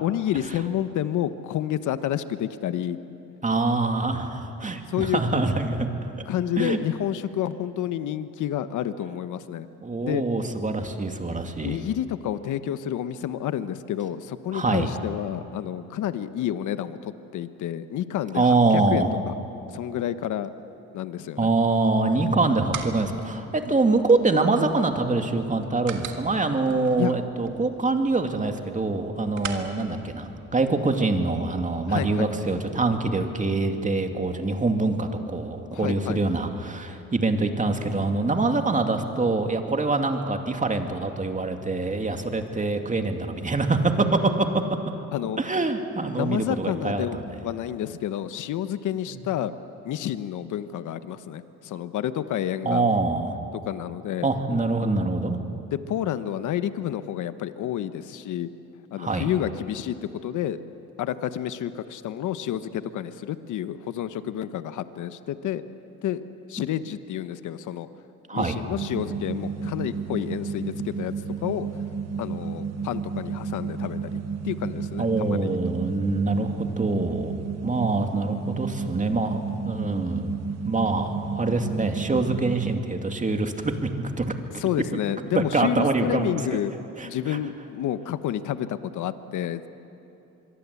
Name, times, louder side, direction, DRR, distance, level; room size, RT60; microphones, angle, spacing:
voice 1, 0.0-3.0 4.9-5.6 6.3-9.7 10.0-10.2 11.6-19.3 19.7-20.5 20.9-21.5 27.0-27.1 31.9-32.3 35.7-36.2 45.1-45.4 46.1-47.2 47.4-49.5 49.8-52.9 53.7-54.3 55.7-58.5 58.9-60.0 60.2-60.6 61.0-65.6 66.0-66.2 66.5-67.9 68.3-71.1 71.4-71.7 72.2-75.5 84.6-86.7 87.0-89.7, left 10 dB, 80° left, 12 dB, 1.1 m, -29 dB
voice 2, 3.4-5.9 6.6-6.8 9.8-11.8 14.5-14.9 18.3-19.2 21.4-44.5 45.4-47.4 49.1-49.2 52.6-53.4 54.2-55.4 59.0-59.3 68.3-68.6 75.0-77.3 77.6-79.4 79.6-80.3 80.6-84.2 84.9-85.0 85.3-86.6 87.0-87.4, right 3 dB, 25° right, 5 dB, 2.5 m, -25 dB
sound 1, 22.1-31.0, right 7 dB, 75° right, 2.2 m, -42 dB
sound 2, 68.8-82.8, right 6 dB, 60° right, 1.5 m, -32 dB
25.5 x 23.0 x 8.4 m, 2.9 s
cardioid pair, 90°, 30 cm